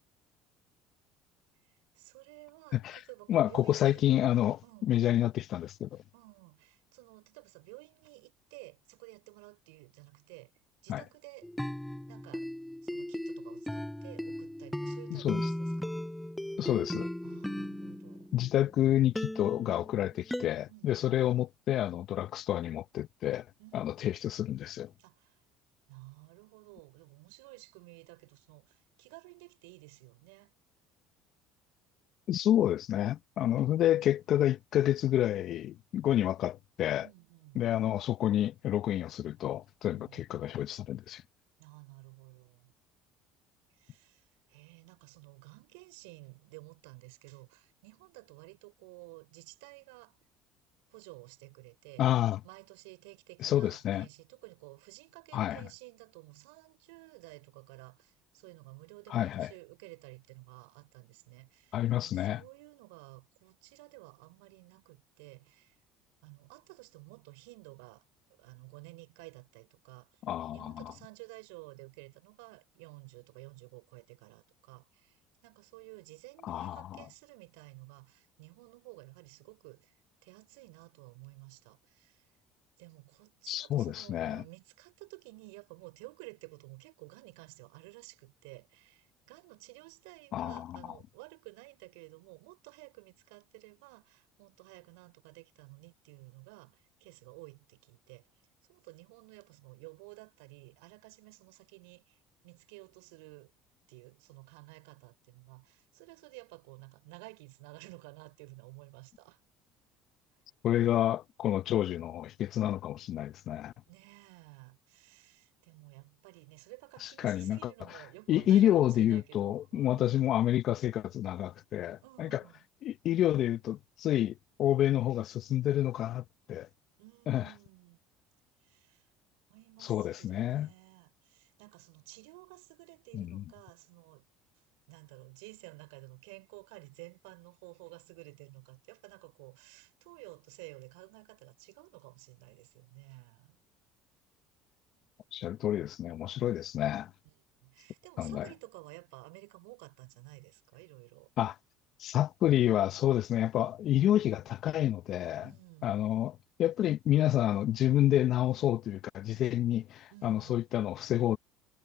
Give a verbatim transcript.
それは例えばこまあ、ここ最近、あの、う、うん、メジャーになってきたんですけど、うん、その例えばさ、病院に行ってそこでやってもらうっていうんじゃなくて、自はい。宅でなんかそのキットとかを使って送ったりとか、そういうタイプのそうです。やつですか？そうです。ああ、なるほど。自宅にキットが送られてきて、で、それを持って、あの、ドラッグストアに持ってって、うん、うん、あの、提出するんですよ。あ、なるほど。でも面白い仕組みだけど、その気軽にできていいですよね。そうですね。あの、それで、結果がいっかげつぐらい後に分かっうん、うて、ん。で、あの、そこにログインをすると、全部結果が表示されるんですよ。ああ、なるほど。えー、なんかそのがん検診で思ったんですけど、日本だと割とこう自治体が補助をしてくれて、あ毎年定期あ、そうで的なすね。検診、特にこう婦人科系の検はい。診だともうさんじゅう代とかからそういうのが無料で毎はいはい。年受けれたりっていうのがあったんですね。ありまでもすね。そういうのがこちらではあんまりなくって、あのあったとしてももっと頻度があのごねんにいっかいだったりとか、日本だとああ、さんじゅう代以上で受けれたのがよんじゅうとかよんじゅうごを超えてからとか、なんかそういう事前に発見あするみたいのが日本の方がやはりすごく手厚いなとは思いました。でもこっちだとそうでその、うん、すね。見つかった時にやっぱもう手遅れってことも結構がんに関してはあるらしくって、がんの治療自体はあのあ悪くないんだけれども、もっと早く見つかってればもっと早くなんとかできたのにっていうのがケースが多いって聞いて、そう思うと日本のやっぱその予防だったり、あらかじめその先に見つけようとするっていうその考え方っていうのが、それはそれでやっぱこうなんか長生きにつながるのかなっていうふうに思いました。これが、この長寿の秘訣なのかもしれないですね。ねえ。でもやっぱりね、そればっか確かになんか、気にしすぎるのもよくいわかるかも医療でしれないけど、言うと、私もアメリカ生活長くて、う何か、ん、い医療で言うと、つい欧米の方が進んでるのかなって、うええん、思いまそうですすよね。ね。なんかその治療が優れているのうん、か、そのなんだろう、人生の中での健康管理全般の方法が優れているのかって、やっぱなんかこう東洋と西洋で考え方が違うのかもしれないですよね。おっしゃる通りですね。面白いですね。でもサプリ考え。とかはやっぱアメリカも多かったんじゃないですか、いろいろ。あ、サプリはそうですね。やっぱ医療費が高いので、うん、あの、やっぱり皆さん、あの、自分で治そうというか、事前に、うん、あの、そういったのを防ごう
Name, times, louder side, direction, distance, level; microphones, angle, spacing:
voice 1, 1.9-4.0 4.6-5.0 6.1-10.5 10.8-11.5 12.1-12.5 12.8-16.0 17.2-18.3 20.7-21.2 23.6-24.2 25.0-25.4 25.9-30.5 37.0-37.7 39.9-40.2 41.6-42.7 43.7-50.2 50.9-52.1 52.4-65.7 66.2-70.2 70.5-79.9 80.2-82.3 82.8-98.3 98.7-102.2 102.4-103.5 103.9-109.4 113.9-120.1 122.0-122.6 127.0-128.0 128.6-129.1 129.5-134.2 134.9-143.6 146.4-146.6 147.2-147.3 147.6-151.3 155.4-156.0 160.1-160.7, right 28 dB, 85° right, 6.3 m, -53 dB
voice 2, 3.3-6.0 10.9-11.0 15.1-15.5 16.6-17.1 18.3-23.5 23.7-24.9 32.3-37.1 37.5-41.2 52.0-52.4 53.4-54.1 55.3-55.6 59.1-59.5 61.7-62.4 70.2-70.8 76.4-77.0 83.5-84.4 90.3-90.8 110.6-113.7 117.0-117.7 118.3-122.4 122.8-126.7 127.3-127.5 129.8-130.7 133.1-133.4 145.3-147.1 148.2-148.5 151.4-151.6 152.0-155.5 155.8-156.3 156.6-161.4, left 12 dB, 55° left, 1.0 m, -29 dB
sound 1, 11.4-18.7 19.2-20.5, left 1 dB, 5° left, 0.5 m, -37 dB
supercardioid pair, 85°, 0 cm